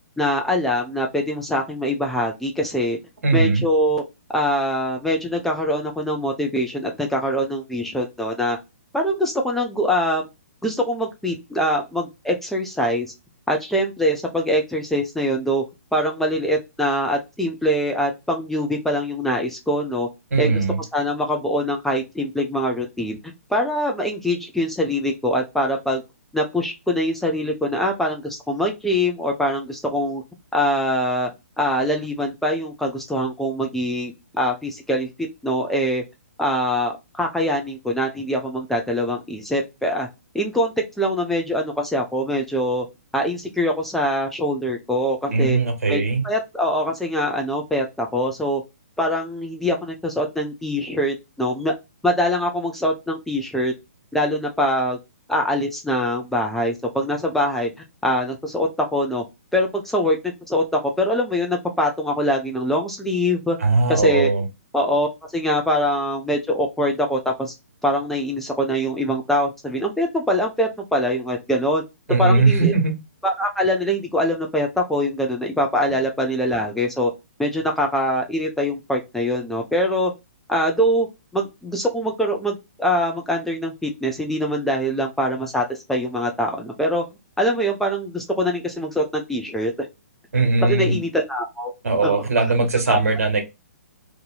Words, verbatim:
na alam na puwede mo sa'king maibahagi kasi Mhm. medyo, ah, medyo nagkakaroon ako ng motivation at nagkakaroon ng vision 'no, na parang gusto ko ng gu ah, gusto kong mag-fit ah, mag-exercise at siyempre sa pag-e-exercise na yun though parang maliliit na at simple at pang-newbie pa lang yung nais ko 'no, eh, gusto ko Mm. sana makabuo ng kahit simpleng mga routine para ma-engage ko yung sarili ko at para 'pag na-push ko na yung sarili ko na, ah, parang gusto kong mag-gym or parang gusto kong, ah, ah, laliman pa yung kagustuhan kong maging, ah, physically fit 'no, eh, ah, kakayanin ko na at hindi ako magdadalawang isip. Ah, in context lang na medyo ano kasi ako, medyo, ah, insecure ako sa shoulder ko kasi Hmm, medyo okey. payat oo, kasi nga ano, payat ako. So, parang hindi ako nagsusuot ng t-shirt 'no, ma madalang ako magsuot ng t-shirt lalo na 'pag aalis ng bahay. So 'pag nasa bahay, ah, nagsusuot ako 'no, pero 'pag sa work nagsusuot ako, pero alam mo yun nagpapatong ako lagi ng long sleeve Ah, kasi oo. oo, kasi nga parang medyo awkward ako tapos parang naiinis ako na yung ibang tao sasabihin, "Ang payat mo pala, ang payat mo pala." Yung kahit gano'n. So parang hindi Mm. baka akala nila hindi ko alam na payat ako yung gano'n na ipapaalala pa nila lagi. So medyo nakakairita yung part na yun 'no. Pero, ah, though mag gusto kong magkaro mag ah, mag-under ng fitness hindi naman dahil lang para ma-satisfy yung mga tao 'no, pero alam mo yun parang gusto ko na rin kasi magsuot ng t-shirt. Kasi Mm. naiinitan na ako. Oo, lalo magsa-summer na nag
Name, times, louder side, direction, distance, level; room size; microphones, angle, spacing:
voice 1, 0.2-3.0 3.3-4.0 4.3-8.6 8.9-10.3 10.6-13.1 13.5-15.6 15.9-20.1 20.4-20.5 20.9-23.2 23.5-26.0 26.3-30.2 30.5-31.3 31.6-36.0 36.4-40.1 40.3-42.9 43.1-45.6 45.9-48.6 49.0-51.7 52.0-53.7 54.1-55.0 55.3-57.7 58.0-59.2 59.5-60.6 61.0-63.6 63.9-64.3 64.7-67.5 67.8-71.8 72.2-72.7 73.2-77.1 77.4-80.1 80.5-81.1 81.3-87.0 87.4-89.9 90.6-91.7 92.0-92.2 92.9-93.0, equal, 5° left, 0.4 m, -23 dB
voice 2, 3.2-3.7 20.3-20.8 45.3-46.3 50.9-51.0 63.6-64.4 72.1-73.0 75.9-76.0 90.3-91.0 91.8-93.4, right 3 dB, 70° right, 1.2 m, -19 dB
2.6 x 2.6 x 2.2 m
figure-of-eight pair, 130°, 8 cm